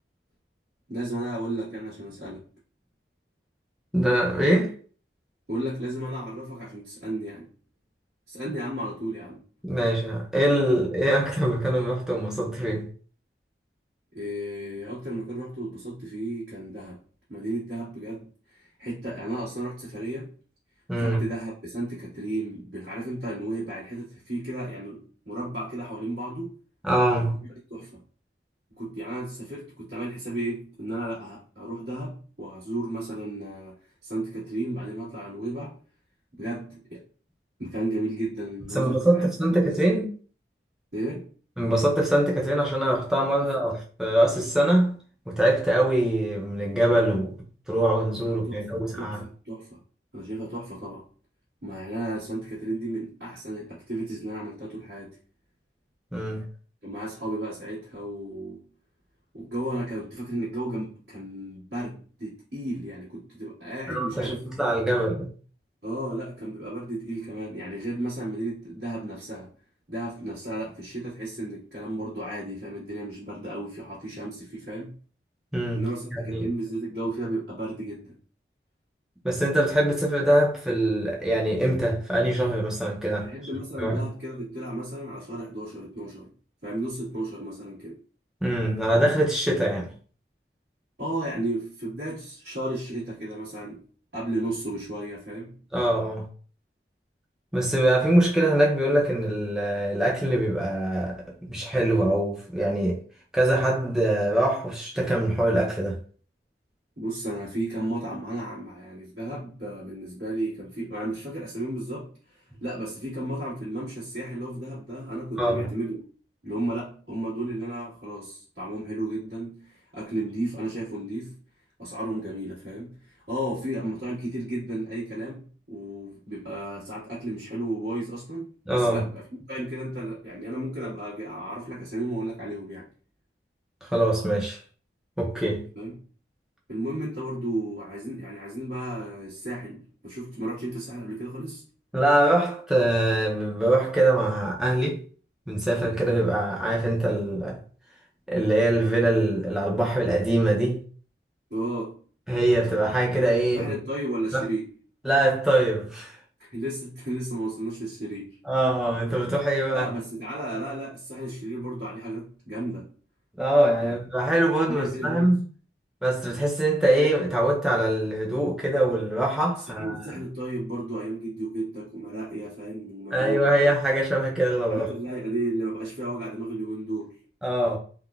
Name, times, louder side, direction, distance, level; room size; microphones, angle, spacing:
voice 1, 0.9-2.5 5.5-7.5 8.3-9.4 14.1-17.0 17.3-20.3 20.9-26.6 27.3-28.0 28.8-35.8 36.3-37.0 37.6-39.3 39.6-40.0 40.9-41.3 43.3-43.5 48.2-49.8 50.1-51.1 51.6-55.2 56.8-58.6 59.3-64.4 65.8-69.5 69.9-74.9 75.7-78.2 83.2-86.3 86.6-88.0 91.0-93.8 94.1-95.6 107.0-116.0 116.4-121.3 121.8-132.9 135.7-136.0 136.7-141.6 151.5-152.0 153.5-154.7 156.4-158.4 159.7-162.9 163.8-163.9 164.2-164.3 164.7-165.4 169.5-173.6 174.7-177.2, right 1 dB, 75° right, 1.4 m, -33 dB
voice 2, 3.9-4.7 9.6-12.9 20.9-21.2 26.8-27.4 38.7-40.1 41.6-44.9 45.3-49.2 56.1-56.4 63.9-65.3 75.5-75.8 76.1-76.5 79.2-83.3 83.8-84.0 88.4-89.9 95.7-96.3 97.5-103.0 103.3-106.0 115.4-115.7 128.7-129.0 133.8-134.6 135.2-135.6 141.9-145.0 145.5-147.6 148.3-150.8 152.3-153.7 154.3-154.4 155.0-156.2 158.5-159.9 163.4-165.4 166.0-170.0 173.1-174.9 177.4-177.8, right 1 dB, 5° right, 0.4 m, -23 dB
3.7 x 2.1 x 2.3 m
head